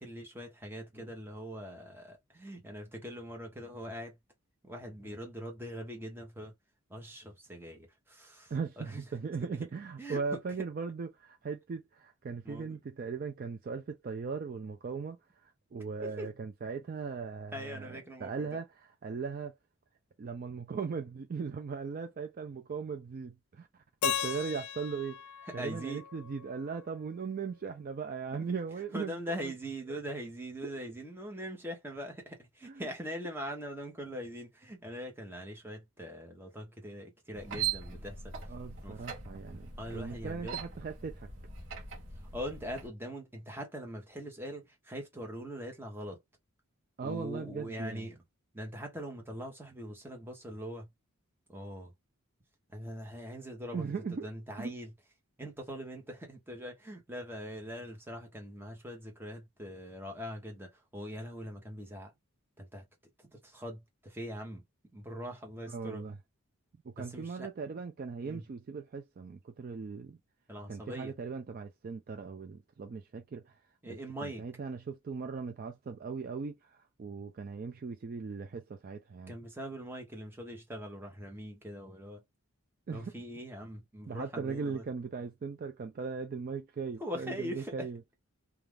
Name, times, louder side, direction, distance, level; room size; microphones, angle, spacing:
voice 1, 0.0-4.2 4.6-6.5 6.9-9.1 10.0-10.4 12.4-12.8 16.0-16.3 17.5-18.6 25.6-26.0 28.9-38.3 38.8-39.1 39.8-40.6 42.3-46.2 47.0-48.2 48.5-50.9 51.5-51.9 52.7-54.9 55.4-62.1 62.6-62.8 63.3-64.6 64.9-66.0 67.0-67.5 68.2-68.4 70.5-71.1 73.8-74.4 79.3-82.2 82.9-84.8 87.0-87.9, equal, 10° right, 0.8 m, -42 dB
voice 2, 8.5-18.6 19.0-19.5 20.2-23.7 24.0-25.2 25.5-29.5 32.6-32.9 38.5-41.3 47.0-48.1 53.7-54.3 54.6-54.7 65.7-66.2 66.8-70.2 70.7-73.6 73.9-79.3 82.9-83.1 84.1-88.0, right 5 dB, 40° right, 0.3 m, -39 dB
Keyboard (musical), 24.0-27.0, left 8 dB, 85° left, 0.4 m, -37 dB
sound 1, 37.3-42.9, right 7 dB, 55° right, 0.9 m, -41 dB
2.4 x 2.3 x 3.2 m
head